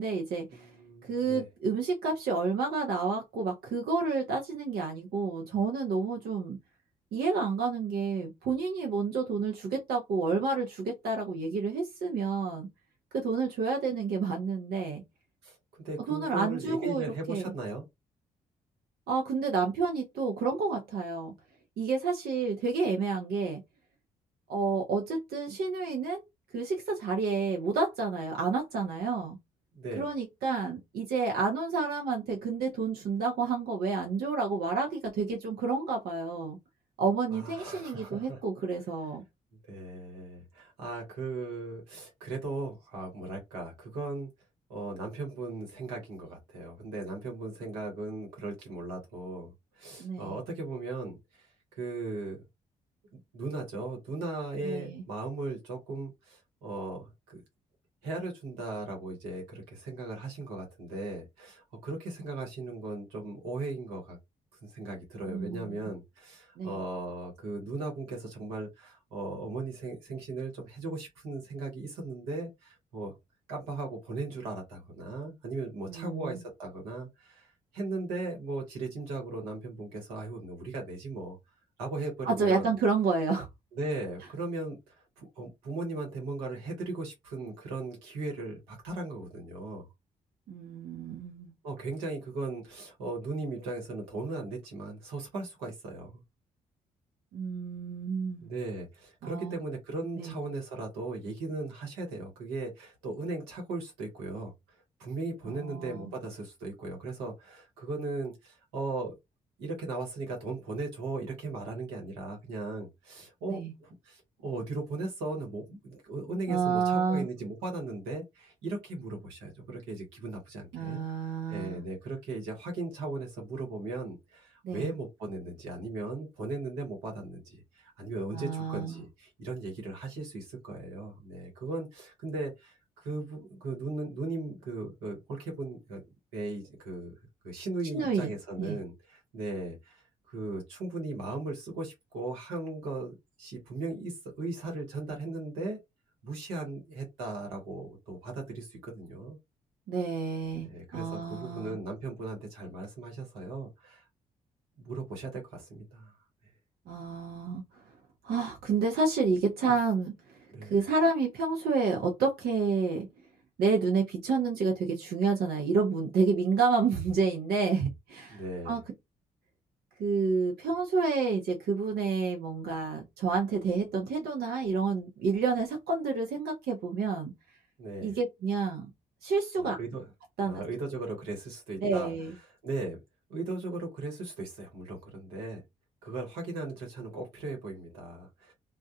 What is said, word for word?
근데 이제 그 네. 음식값이 얼마가 나왔고 막 그거를 따지는 게 아니고 저는 너무 좀 이해가 안 가는 게 본인이 먼저 돈을 주겠다고 "얼마를 주겠다."라고 얘기를 했으면 그 돈을 줘야 되는 게 맞는데 근데 어 돈을 안 그거를 주고 얘기를 해 이렇게 보셨나요? 아 근데 남편이 또 그런 것 같아요. 이게 사실 되게 애매한 게 어 어쨌든 시누이는 그 식사 자리에 못 왔잖아요. 안 왔잖아요. 네. 그러니깐 이제 안 온 사람한테 "근데 돈 준다고 한 거 왜 안 줘?"라고 말하기가 되게 좀 그런가 봐요. 어머님 아. 생신이기도 했고 그래서. 네. 아 그 그래도 아 뭐랄까 그건 어 남편분 생각인 것 같아요. 근데 남편분 생각은 그럴지 몰라도 어 네. 어떻게 보면 그 누나죠. 누나의 네. 마음을 쪼끔 어 그 헤아려 준다라고 이제 그렇게 생각을 하신 것 같은데 어 그렇게 생각하시는 건 좀 오해인 것 같은 생각이 들어요. 음. 왜냐하면 네. 어 그 누나분께서 정말 어 어머니 생 생신을 좀 해 주고 싶은 생각이 있었는데 뭐 깜빡하고 보낸 줄 알았다거나 아니면 뭐 착오가 음. 있었다거나 했는데 뭐 지레짐작으로 남편분께서 "아유 뭐 우리가 내지 뭐."라고 해 맞아. 약간 버리면 그런 거예요. 네 그러면 부 어 부모님한테 뭔가를 해 드리고 싶은 그런 기회를 박탈한 거거든요. 음. 어 굉장히 그건 어 누님 입장에서는 돈은 안 냈지만 섭섭할 수가 있어요. 음. 네. 그렇기 아 때문에 그런 네. 차원에서라도 얘기는 하셔야 돼요. 그게 또 은행 착오일 수도 있고요. 분명히 보냈는데 못 아. 받았을 수도 있고요. 그래서 그거는 어 "이렇게 나왔으니까 돈 보내줘." 이렇게 말하는 게 아니라 그냥 "어 네. 어 어디로 보냈어? 나 뭐 어 은행에서 뭐 착오가 아. 있는지 못 받았는데." 이렇게 물어보셔야죠. 그렇게 이제 기분 나쁘지 않게. 예 아. 네 그렇게 이제 확인 차원에서 물어보면 왜 네. 못 보냈는지 아니면 보냈는데 못 받았는지 아니면 언제 줄 아. 건지 이런 얘기를 하실 수 있을 거예요. 네 그건 근데 그분 그 누는 누님 그 그 올케 분 그 의 이제 그 그 시누이 시누이. 네. 입장에서는 네 그 충분히 마음을 쓰고 싶고 한 것이 분명히 있어 의사를 전달했는데 무시한 했다라고 또 받아들일 수 있거든요. 네. 네 그래서 그 아. 부분은 남편분한테 잘 말씀하셔서요. 물어보셔야 될 것 같습니다. 네. 아. 아 근데 사실 이게 참 그 네. 사람이 평소에 어떻게 내 눈에 비쳤는지가 되게 중요하잖아요. 이런 문 되게 민감한 문제인데 아 네. 그 그 평소에 이제 그분의 뭔가 저한테 대했던 태도나 이런 일련의 사건들을 생각해 보면 네. 이게 그냥 아 실수가 의도 아 맞다는 의도적으로 그랬을 수도 있다. 네. 네. 의도적으로 그랬을 수도 있어요. 물론 그런데 그걸 확인하는 절차는 꼭 필요해 보입니다.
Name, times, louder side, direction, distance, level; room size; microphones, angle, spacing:
voice 1, 0.0-0.7 1.0-6.6 7.1-12.7 13.1-15.0 16.1-17.5 19.1-21.3 21.8-23.6 24.5-26.2 26.5-29.4 30.0-36.6 37.0-39.2 50.0-50.4 54.6-55.0 65.3-65.9 66.6-66.8 75.9-76.4 82.2-83.5 90.5-91.5 97.3-98.5 99.2-99.6 100.2-100.4 105.5-106.1 113.5-113.7 116.5-117.3 120.7-121.9 124.6-124.9 128.3-129.0 137.9-138.3 138.6-138.8 149.9-151.8 156.9-157.6 158.2-163.1 163.6-168.8 170.0-177.3 178.0-178.9 179.2-179.8 180.4-180.6 181.8-182.4, right 4 dB, 65° right, 0.7 m, -30 dB
voice 2, 0.5-1.5 15.4-17.8 29.7-30.0 37.3-38.4 39.7-44.3 44.7-51.5 51.8-52.4 53.1-57.4 58.0-64.2 64.6-73.1 73.5-81.4 81.8-82.7 83.7-89.9 91.6-96.2 98.4-104.5 105.0-109.1 109.6-121.0 121.5-136.0 136.3-137.1 137.4-145.8 146.2-149.4 150.6-154.1 154.8-156.1 159.7-159.8 160.5-160.8 168.3-168.8 177.8-178.1 179.6-180.0 180.4-182.1 182.6-183.0 183.3-185.6 186.0-188.5, right 3 dB, 80° right, 1.0 m, -37 dB
2.3 x 2.2 x 2.7 m
hypercardioid pair, 45°, 18 cm